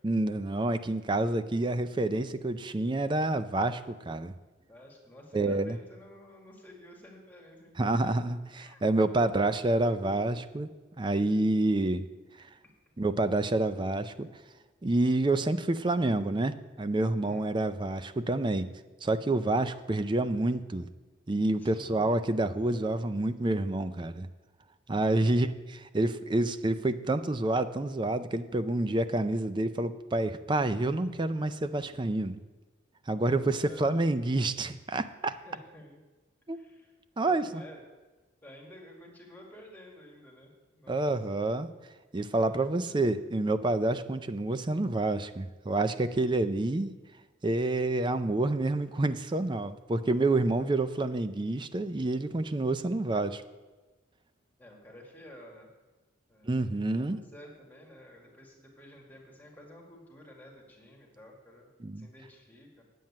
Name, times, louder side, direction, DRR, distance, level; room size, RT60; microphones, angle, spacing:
voice 1, 0.0-4.3 5.3-5.8 7.8-10.7 11.0-12.1 12.4-12.5 13.0-14.3 14.8-18.7 19.0-20.9 21.3-24.3 24.9-32.4 33.1-35.4 36.5-36.6 37.2-37.6 40.9-41.7 42.1-46.9 47.4-53.4 56.5-57.2 61.8-62.1, right 2 dB, 25° right, 11 dB, 0.4 m, -28 dB
voice 2, 4.7-8.1 8.6-9.3 12.6-13.2 17.2-17.6 21.6-22.1 33.6-34.1 35.2-36.0 36.5-37.0 37.2-37.8 38.4-41.1 42.3-43.0 54.6-55.7 56.3-56.6 57.0-61.7 62.0-62.8, left 1 dB, 10° left, -2 dB, 1.9 m, -52 dB
9.2 x 7.4 x 8.7 m, 1.2 s
head